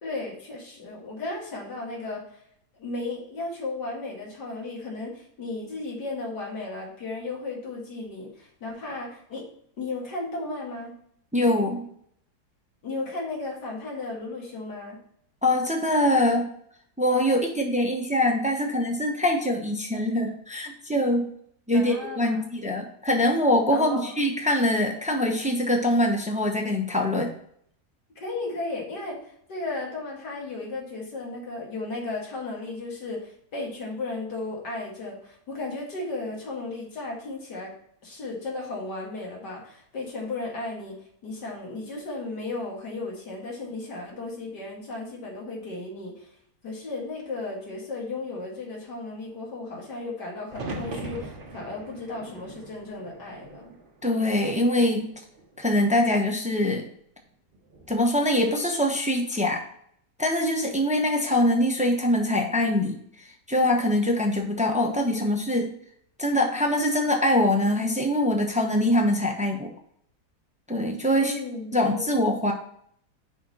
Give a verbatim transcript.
对，确实，我刚刚想到那个没要求完美的超能力，可能你自己变得完美了，别人又会妒忌你。哪怕你你有看动漫吗？有。你有看那个反叛的鲁鲁修吗？哦，这个我有一点点印象，但是可能是太久以前了，就有点忘啊，记了。可能我过后哦，去看了看回去这个动漫的时候，我再跟你讨论。可以可以，因为这个动漫它有一个角色，那个有那个超能力，就是被全部人都爱着。我感觉这个超能力乍听起来是真的很完美了吧？被全部人爱你，你想你就算没有很有钱，但是你想要的东西别人这样基本都会给你。可是那个角色拥有了这个超能力过后，好像又感到很空虚，反而不知道什么是真正的爱了。对，因为可能大家就是怎么说呢，也不是说虚假，但是就是因为那个超能力，所以他们才爱你。就他可能就感觉不到哦，到底什么是真的，他们是真的爱我呢，还是因为我的超能力他们才爱我？对，就会是这种嗯。自我化。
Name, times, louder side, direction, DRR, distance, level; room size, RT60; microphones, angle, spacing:
voice 1, 0.0-2.2 2.8-9.4 9.8-10.9 12.8-15.0 21.7-22.4 23.7-24.1 28.2-37.7 38.0-41.0 41.2-46.3 46.6-53.7 64.9-65.4 71.1-72.3, left 2 dB, 85° left, -2 dB, 2.5 m, -35 dB
voice 2, 11.3-11.9 15.4-16.5 17.0-21.3 21.7-27.3 54.0-55.1 55.6-56.9 57.9-59.6 60.2-63.0 63.5-65.7 66.2-69.7 70.7-71.3 71.7-72.5, left 1 dB, 5° right, 2 dB, 0.7 m, -23 dB
sound 1, 50.5-54.5 54.9-55.7 57.5-58.0, right 2 dB, 40° right, 0.9 m, -40 dB
10.0 x 3.7 x 4.2 m, 0.67 s
omnidirectional pair, 1.8 m